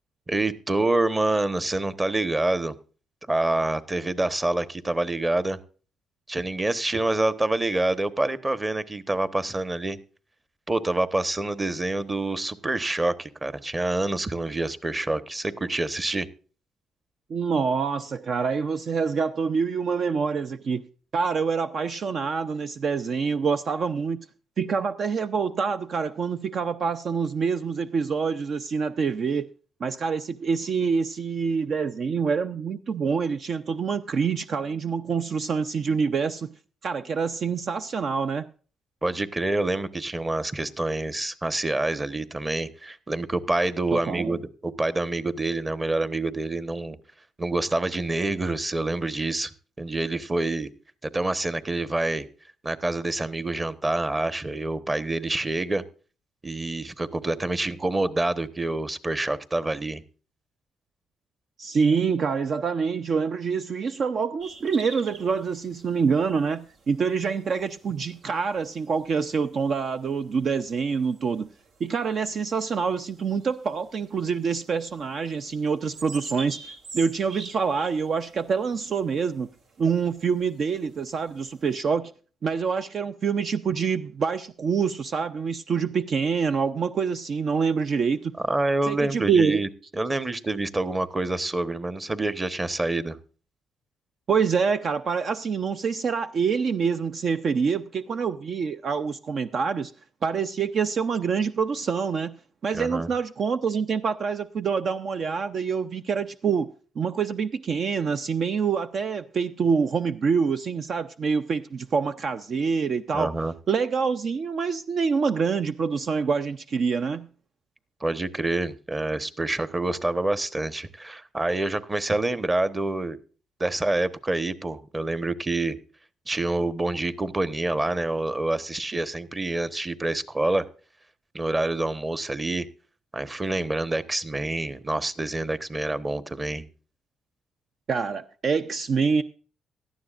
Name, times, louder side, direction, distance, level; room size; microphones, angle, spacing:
voice 1, 0.3-2.7 3.3-5.6 6.3-10.0 10.7-16.3 39.0-47.0 47.4-49.5 49.8-50.7 51.0-52.3 52.6-55.8 56.4-60.0 88.5-93.2 102.7-103.1 113.1-113.5 118.0-123.2 123.6-125.8 126.3-130.7 131.3-132.7 133.1-136.6, right 2 dB, 20° right, 1.1 m, -27 dB
voice 2, 17.3-20.8 21.1-24.3 24.6-29.5 29.8-36.5 36.8-38.5 43.9-44.4 61.6-71.5 71.8-79.5 79.8-82.1 82.4-88.3 88.9-89.6 94.3-99.9 100.2-102.3 102.6-106.7 107.0-113.3 113.7-117.3 137.9-139.2, right 5 dB, 50° right, 0.6 m, -26 dB
sound 1, 64.4-81.7, right 3 dB, 80° right, 2.8 m, -47 dB
17.5 x 12.5 x 2.5 m
cardioid pair, 90°, 0 cm